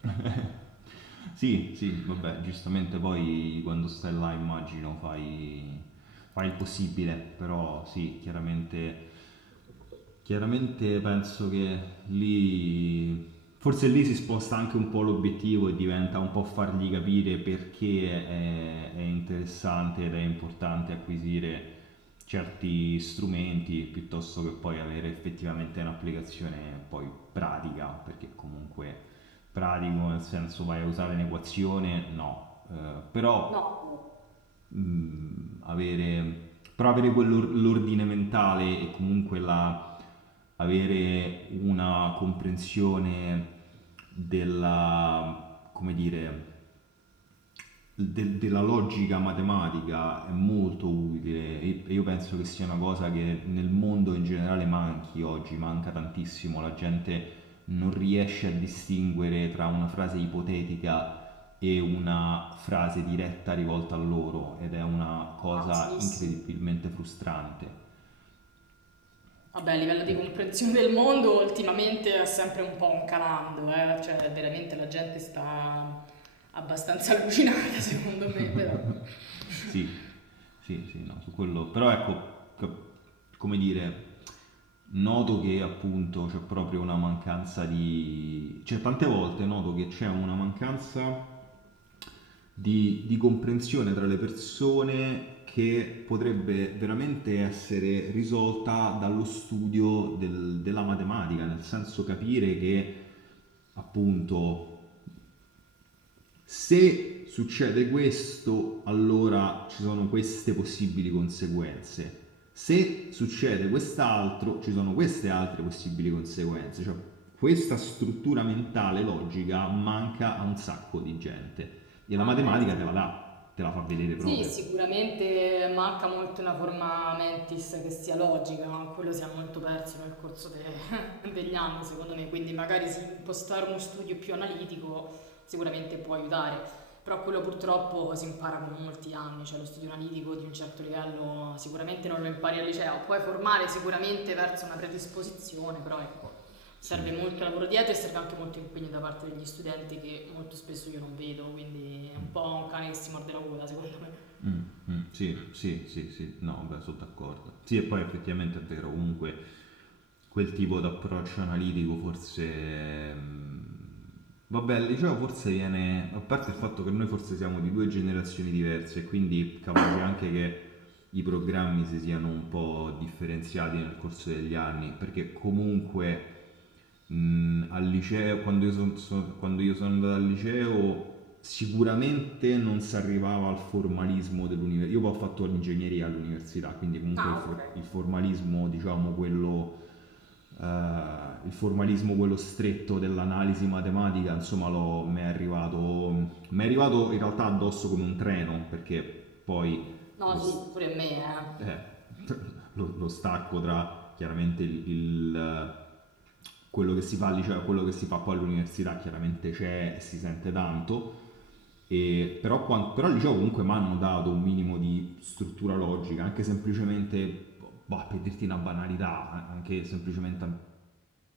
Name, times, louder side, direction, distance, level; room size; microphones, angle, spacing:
voice 1, 0.0-0.5 0.9-5.7 6.4-8.9 10.3-13.2 13.6-20.3 20.6-21.6 22.3-23.9 24.1-25.1 25.4-27.1 27.4-28.0 28.4-28.9 29.6-32.3 32.7-33.4 34.7-36.3 36.8-39.7 40.6-43.4 44.2-45.4 45.8-46.4 48.0-57.2 57.7-61.0 61.6-67.5 70.1-70.2 77.9-78.0 78.4-79.0 79.4-79.9 80.7-81.1 81.4-82.2 82.6-82.7 83.4-83.9 84.9-91.2 92.6-95.2 95.5-102.9 103.9-104.6 106.5-107.0 107.3-112.1 112.6-117.0 117.4-121.7 122.1-123.1 123.6-124.5 146.9-147.1 152.2-152.3 154.4-154.6 154.9-157.3 157.7-159.3 160.4-163.6 164.5-170.5 171.1-173.9 174.3-176.2 177.1-181.0 181.4-187.6 187.9-189.6 190.6-199.0 199.5-199.8 200.3-200.5 201.6-201.8 202.3-202.4 202.8-203.8 204.2-205.7 206.7-211.0 211.9-215.0 215.4-217.3 217.9-220.5, right 4 dB, 50° right, 0.4 m, -29 dB
voice 2, 33.5-34.0 65.5-66.3 69.5-76.0 76.5-78.8 79.1-79.9 122.2-122.6 124.3-135.2 135.5-136.7 137.1-146.3 146.8-154.2 169.7-170.0 187.2-187.7 199.7-199.9 200.2-201.5, right 3 dB, 75° right, 1.0 m, -30 dB
9.3 x 5.3 x 8.0 m
head